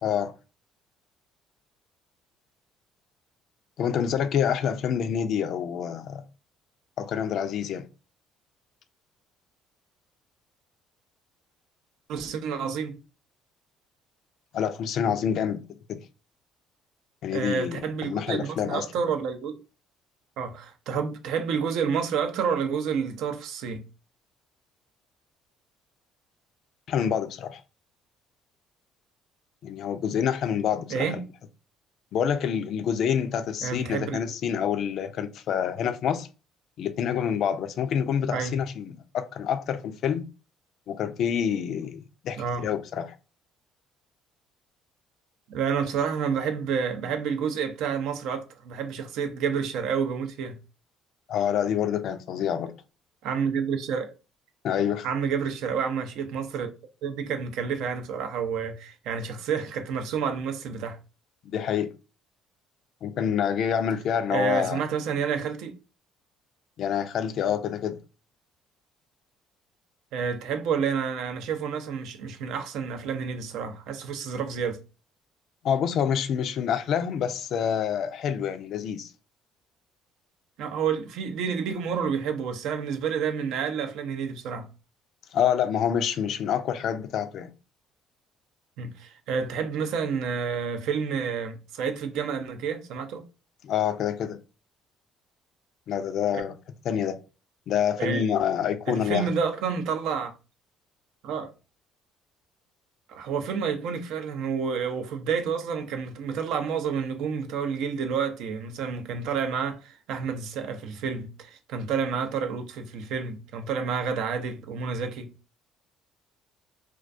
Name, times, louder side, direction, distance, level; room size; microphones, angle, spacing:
voice 1, 0.0-0.3 3.8-6.2 7.0-7.9 14.5-15.6 15.9-16.0 17.2-18.9 26.9-27.6 29.6-31.2 32.1-36.3 36.8-40.2 40.9-43.1 51.3-52.7 54.6-55.1 61.4-61.9 63.0-64.8 66.8-68.0 75.6-79.1 85.3-87.5 93.6-94.4 95.9-96.6 96.9-97.2 97.7-99.2, left 8 dB, 65° left, 0.3 m, -27 dB
voice 2, 12.1-13.0 17.3-19.6 20.4-23.8 30.9-31.2 33.6-34.2 38.3-38.6 42.4-42.7 45.5-50.6 53.2-54.1 55.0-56.7 57.0-61.0 64.3-65.8 70.1-74.8 80.6-84.7 88.8-93.2 98.0-98.2 98.9-100.3 101.2-101.5 103.1-115.3, right 6 dB, 75° right, 0.4 m, -29 dB
2.3 x 2.2 x 2.4 m
supercardioid pair, 70°, 0 cm